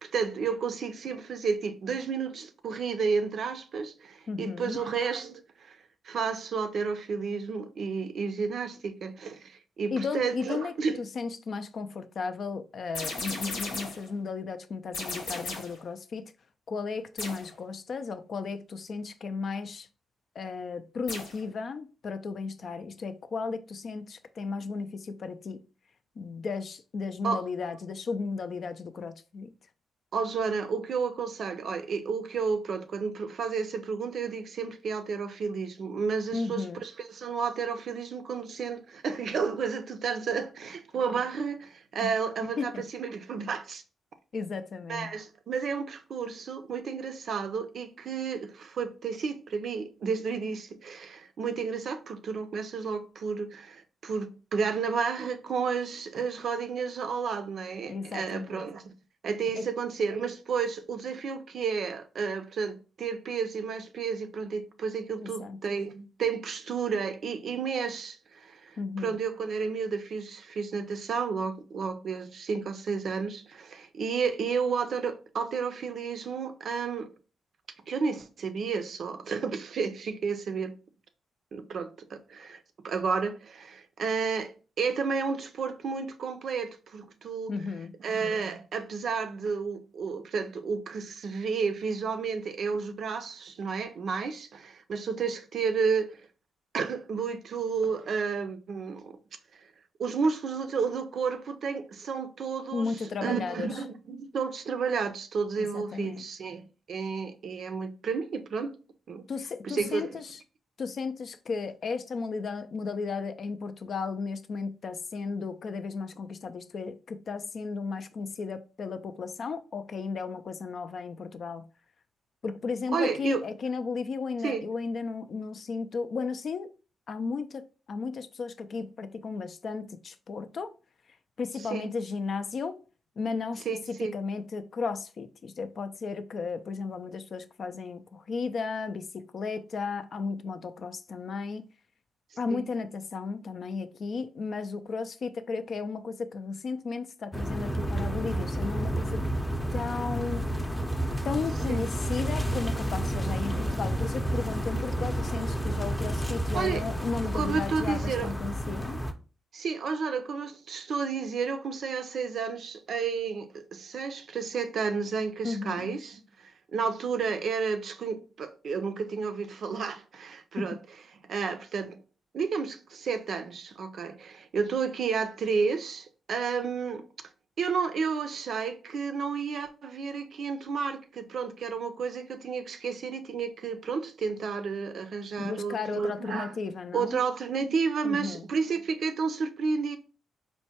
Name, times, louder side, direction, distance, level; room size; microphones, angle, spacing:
voice 1, 0.0-5.8 6.0-11.0 27.2-27.4 30.1-43.8 44.9-58.9 59.2-77.1 77.9-80.7 81.5-87.5 88.0-96.2 96.7-99.2 99.5-99.6 100.0-102.9 103.2-108.8 109.1-109.2 109.6-110.2 122.9-123.4 124.4-124.6 131.7-131.9 133.7-134.1 142.5-142.7 151.7-151.8 156.5-156.8 157.3-158.3 159.5-170.8 171.2-172.0 172.3-177.0 177.6-186.6 186.9-190.0, right 5 dB, 70° right, 0.4 m, -31 dB
voice 2, 4.3-4.8 9.9-16.3 16.7-19.9 20.4-25.6 26.2-29.5 36.3-36.8 42.0-42.1 42.4-42.8 44.3-45.1 57.9-58.6 59.6-59.7 65.2-65.6 68.8-69.2 87.5-87.9 102.7-103.7 105.6-106.3 109.3-110.4 110.8-121.7 122.4-126.7 127.1-130.7 131.4-132.8 133.2-141.7 142.4-149.2 149.7-150.5 151.2-159.0 165.4-165.9 170.6-170.8 185.4-187.2 188.0-188.5, left 4 dB, 60° left, 0.3 m, -34 dB
sound 1, 12.9-14.1 14.9-15.8 17.2-17.5 21.1-21.4, left 3 dB, 90° left, 1.0 m, -36 dB
sound 2, 147.3-159.1, right 1 dB, 10° left, 0.6 m, -30 dB
4.4 x 2.1 x 2.8 m
supercardioid pair, 60°, 0 cm